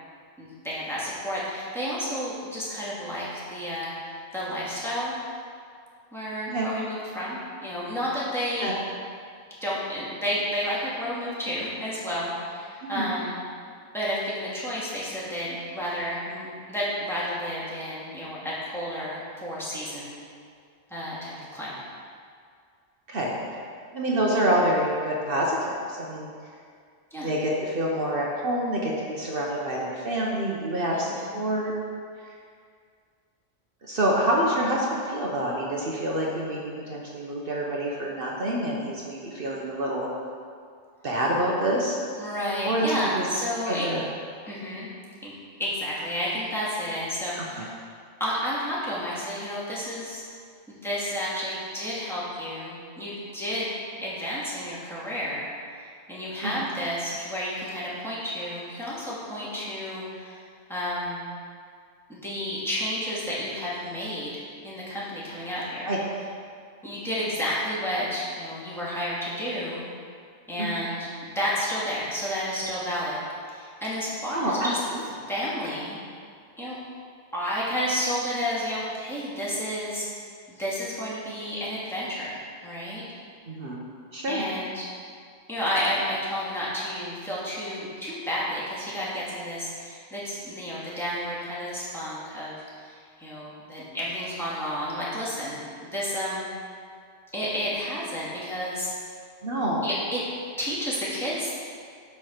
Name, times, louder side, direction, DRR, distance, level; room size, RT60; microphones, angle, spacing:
voice 1, 0.4-5.1 6.1-8.7 9.6-13.4 13.9-20.2 20.9-21.8 27.1-27.3 30.9-31.3 42.2-43.9 44.5-44.9 45.2-45.3 45.6-47.7 48.2-50.2 50.7-55.4 55.7-60.4 60.7-61.3 62.1-64.3 64.6-65.9 66.8-69.8 70.5-74.8 75.3-76.0 76.6-76.8 77.3-80.1 80.5-83.0 84.3-84.9 85.5-96.5 97.3-98.9 99.8-101.6, equal, ahead, -9 dB, 2.6 m, -31 dB
voice 2, 12.8-13.1 23.1-23.3 23.9-26.3 27.2-31.7 33.8-40.1 41.0-42.0 42.6-43.2 43.7-44.0 47.4-47.7 56.4-56.6 65.8-66.0 70.6-70.7 74.3-75.0 83.5-83.8 84.1-84.4 99.4-99.8, right 1 dB, 55° right, -3 dB, 1.2 m, -27 dB
10.0 x 4.9 x 6.5 m, 2.2 s
omnidirectional pair, 1.2 m